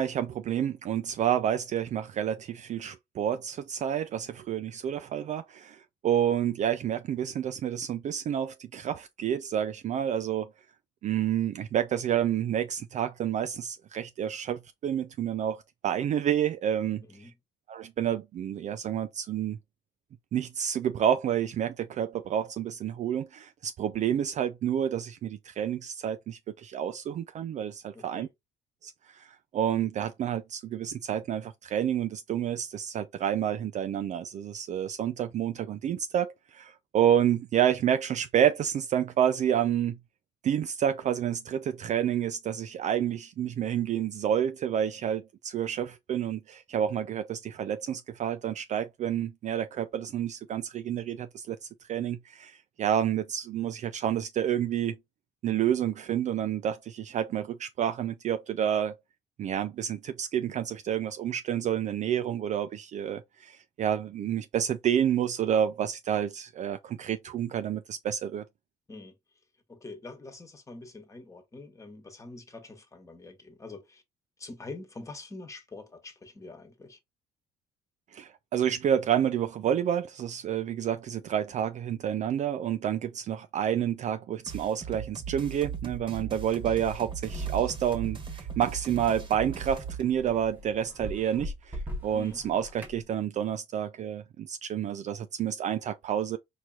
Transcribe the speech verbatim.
Ich habe 'n Problem und zwar weißt du ja, ich mache relativ viel Sport zurzeit, was ja früher nicht so der Fall war. Und ja, ich merke 'n bisschen, dass mir das so 'n bisschen auf die Kraft geht, sage ich mal. Also, hm, ich merke, dass ich am nächsten Tag dann meistens recht erschöpft bin. Mir tun dann auch die Beine weh. Ähm, Mhm. aber ich bin da, hm, ja, sagen wir mal, zu nichts zu gebrauchen, weil ich merke, der Körper braucht so 'n bisschen Erholung. Das Problem ist halt nur, dass ich mir die Trainingszeit nicht wirklich aussuchen kann, weil es halt vereint Okay. ist. Und da hat man halt zu gewissen Zeiten einfach Training und das Dumme ist, das ist halt dreimal hintereinander. Also, das ist, äh, Sonntag, Montag und Dienstag. Und ja, ich merke schon spätestens dann quasi am Dienstag, quasi wenn das dritte Training ist, dass ich eigentlich nicht mehr hingehen sollte, weil ich halt zu erschöpft bin. Und ich habe auch mal gehört, dass die Verletzungsgefahr halt dann steigt, wenn, ja, der Körper das noch nicht so ganz regeneriert hat, das letzte Training. Ja, und jetzt muss ich halt schauen, dass ich da irgendwie 'ne Lösung finde. Und dann dachte ich, ich halte mal Rücksprache mit dir, ob du da, ja, 'n bisschen Tipps geben kannst, ob ich da irgendwas umstellen soll in der Ernährung oder ob ich, äh, ja, mich besser dehnen muss oder was ich da halt, äh, konkret tun kann, damit das besser wird. Mhm. Okay, la lass uns das mal ein bisschen einordnen. Ähm, was haben sich gerade schon Fragen bei mir ergeben? Also, zum einen, von was für einer Sportart sprechen wir eigentlich? Also, ich spiele halt dreimal die Woche Volleyball. Das ist, äh, wie gesagt, diese drei Tage hintereinander und dann gibt's noch einen Tag, wo ich zum Ausgleich ins Gym gehe, ne, weil man bei Volleyball ja hauptsächlich Ausdauer und maximal Beinkraft trainiert, aber der Rest halt eher nicht. Und Mhm. zum Ausgleich gehe ich dann am Donnerstag, äh, ins Gym. Also, das hat zumindest einen Tag Pause.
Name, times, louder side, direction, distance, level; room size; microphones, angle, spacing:
voice 1, 0.0-10.5 11.0-17.3 17.7-19.6 20.3-28.3 28.8-40.0 40.4-55.0 55.4-59.0 59.4-68.4 78.1-96.4, right 9 dB, 45° right, 0.4 m, -29 dB
voice 2, 27.9-28.3 68.9-69.2 69.7-74.0 74.4-77.0 86.3-86.4 92.1-92.4, left 2 dB, 20° left, 1.3 m, -45 dB
sound 1, 84.5-90.0, right 6 dB, 30° right, 1.3 m, -39 dB
sound 2, 86.6-93.0, right 1 dB, 10° right, 1.1 m, -41 dB
4.6 x 2.9 x 2.4 m
cardioid pair, 110°, 17 cm